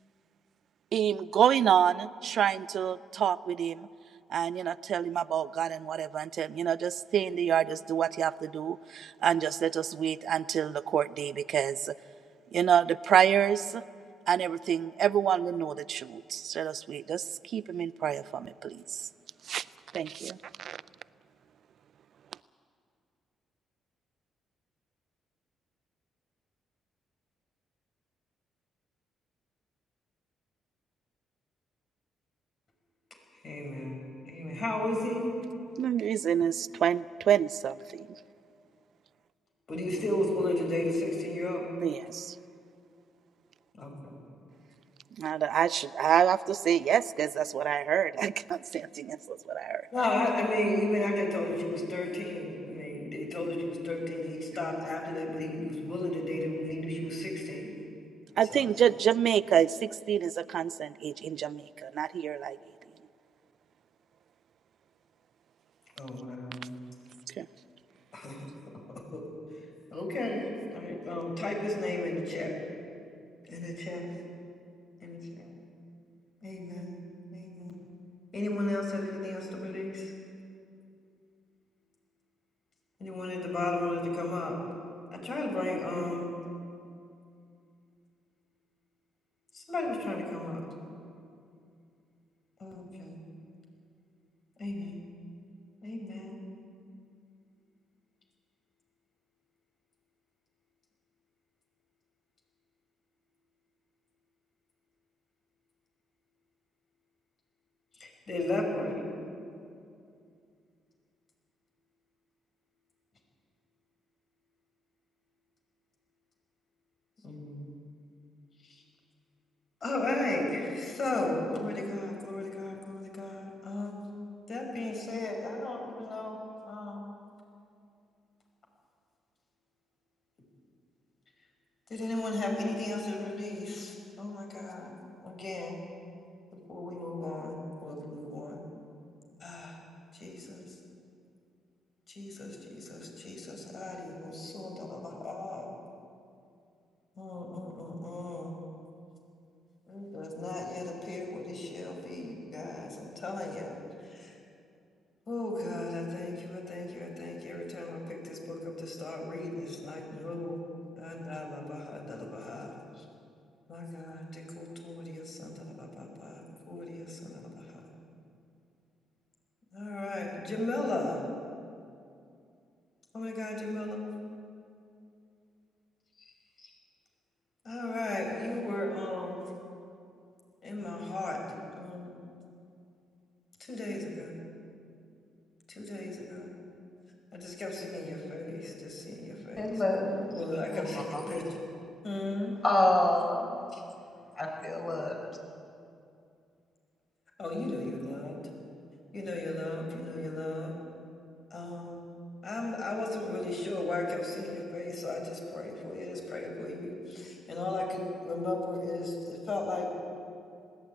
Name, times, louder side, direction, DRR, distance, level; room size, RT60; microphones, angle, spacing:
voice 1, 0.9-3.9 4.3-12.0 12.5-13.8 14.3-19.1 19.4-19.7 19.9-20.8 35.8-38.2 41.8-42.4 45.2-49.9 58.4-62.6 67.3-67.5, right 9 dB, 65° right, 18 dB, 0.5 m, -28 dB
voice 2, 33.4-35.2 39.7-41.7 43.8-44.2 49.9-57.8 58.5-58.6 66.0-66.6 68.1-68.5 68.9-69.2 69.9-72.5 73.4-74.1 75.0-75.6 76.4-77.0 77.3-77.8 78.3-80.1 83.0-84.6 85.1-86.3 89.5-90.6 92.6-93.2 94.6-95.0 95.8-96.4 108.0-109.0 117.2-117.7 118.6-118.8 119.8-124.0 124.5-126.4 126.6-127.1 131.9-134.9 135.2-135.8 136.7-138.6 139.4-139.8 140.1-140.7 142.1-145.7 147.2-148.7 149.9-153.8 154.0-154.3 155.3-160.6 161.0-163.0 163.7-167.9 169.7-171.2 173.1-174.0 176.2-176.3 176.6-176.7 177.6-179.4 180.6-182.2 183.6-184.4 185.7-186.6 187.3-189.8 190.3-191.6 192.0-192.6 193.7-193.8 197.4-198.4 199.1-200.8 201.5-202.1 202.4-209.9, left 2 dB, 45° left, 2 dB, 5.6 m, -35 dB
voice 3, 189.6-190.3 190.6-190.8 191.1-191.2 192.6-193.4 194.4-195.2, left 1 dB, 30° left, 1 dB, 6.1 m, -27 dB
20.5 x 17.0 x 9.4 m, 2.4 s
cardioid pair, 90°, 0 cm